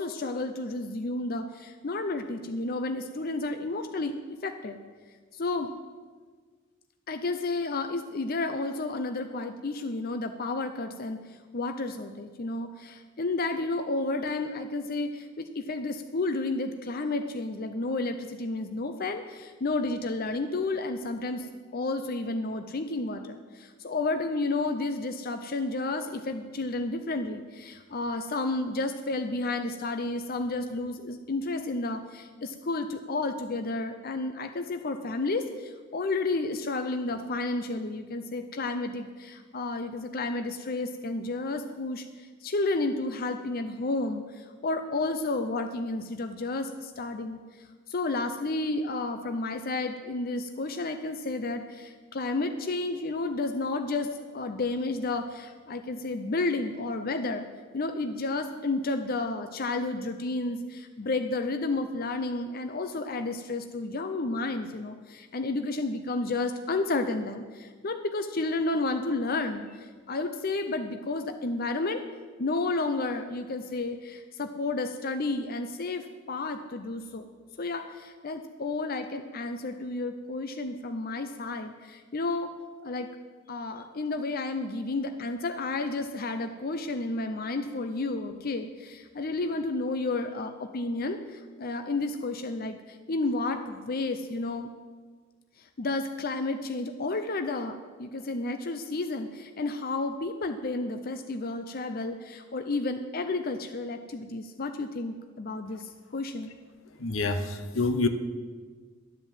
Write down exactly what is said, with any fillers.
struggle to resume the normal teaching, you know, when students are emotionally affected. So I can say uh, is there are also another quite issue, you know, the power cuts and water shortage, you know, in that, you know, over time I can say which affect the school during the climate change, like no electricity means no fan, no digital learning tool, and sometimes also even no drinking water. So over time, you know, this disruption just affect children differently. Uh, some just fail behind studies, some just lose interest in the school to altogether, and I can say for families already struggling the financially, you can say climatic uh, you can say climate stress can just push children into helping at home or also working instead of just studying. So lastly, uh, from my side in this question I can say that climate change, you know, does not just uh, damage the, I can say, building or weather. You know, it just interrupt the childhood routines, break the rhythm of learning, and also add stress to young minds, you know, and education becomes just uncertain then, not because children don't want to learn, I would say, but because the environment no longer, you can say, support a study and safe path to do so. So yeah, that's all I can answer to your question from my side. You know, like uh, in the way I am giving the answer, I just had a question in my mind for you. Okay, I really want to know your uh, opinion uh, in this question, like in what ways, you know, does climate change alter the, you can say, natural season, and how people plan the festival, travel, or even agricultural activities? What do you think about this question? Yeah, you, you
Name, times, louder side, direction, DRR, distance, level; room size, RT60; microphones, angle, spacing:
voice 1, 0.0-4.8 5.3-5.7 7.1-57.5 57.7-72.0 72.4-77.3 77.6-82.5 82.8-83.1 83.5-94.7 95.6-106.5, left 2 dB, 50° left, 7 dB, 0.6 m, -31 dB
voice 2, 107.0-108.1, left 3 dB, 85° left, 9 dB, 1.0 m, -27 dB
12.0 x 8.1 x 7.4 m, 1.5 s
head